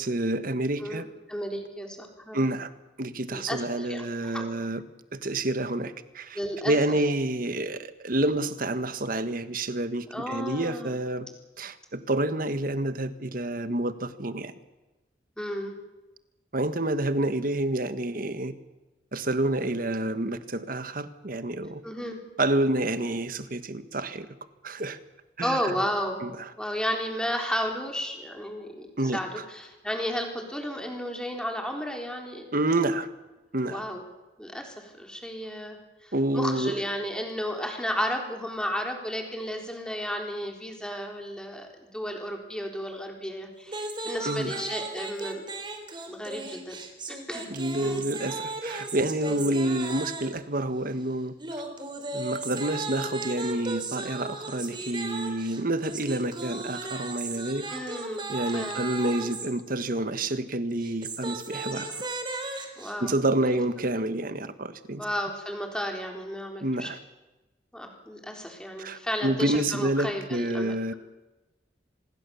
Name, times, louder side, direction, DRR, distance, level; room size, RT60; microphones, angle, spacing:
voice 1, 0.0-1.0 2.3-2.7 3.0-4.8 5.1-6.4 6.6-11.3 11.6-14.5 16.5-18.5 19.1-21.8 22.4-24.3 24.6-25.0 25.4-25.7 26.2-26.5 29.0-29.2 32.5-33.1 33.5-33.8 36.1-36.8 44.2-44.6 47.5-51.3 52.1-57.7 58.3-61.9 63.0-65.0 66.6-67.0 68.8-70.9, right 1 dB, 50° right, 11 dB, 1.5 m, -28 dB
voice 2, 0.8-2.5 3.3-4.5 6.3-6.7 10.1-10.9 15.4-15.8 21.8-22.2 25.4-26.2 26.6-32.5 33.7-34.0 34.4-35.8 36.0-45.5 46.1-46.8 47.1-47.5 47.8-48.0 49.3-49.5 57.7-58.2 58.5-58.8 61.7-62.0 62.8-63.1 63.5-63.6 65.0-66.9 67.7-70.9, equal, 5° left, 2 dB, 4.0 m, -33 dB
sound 1, 43.7-50.4 51.4-59.5 60.7-62.9, right 2 dB, 25° right, 3.5 m, -36 dB
26.0 x 21.0 x 7.1 m, 1.1 s
head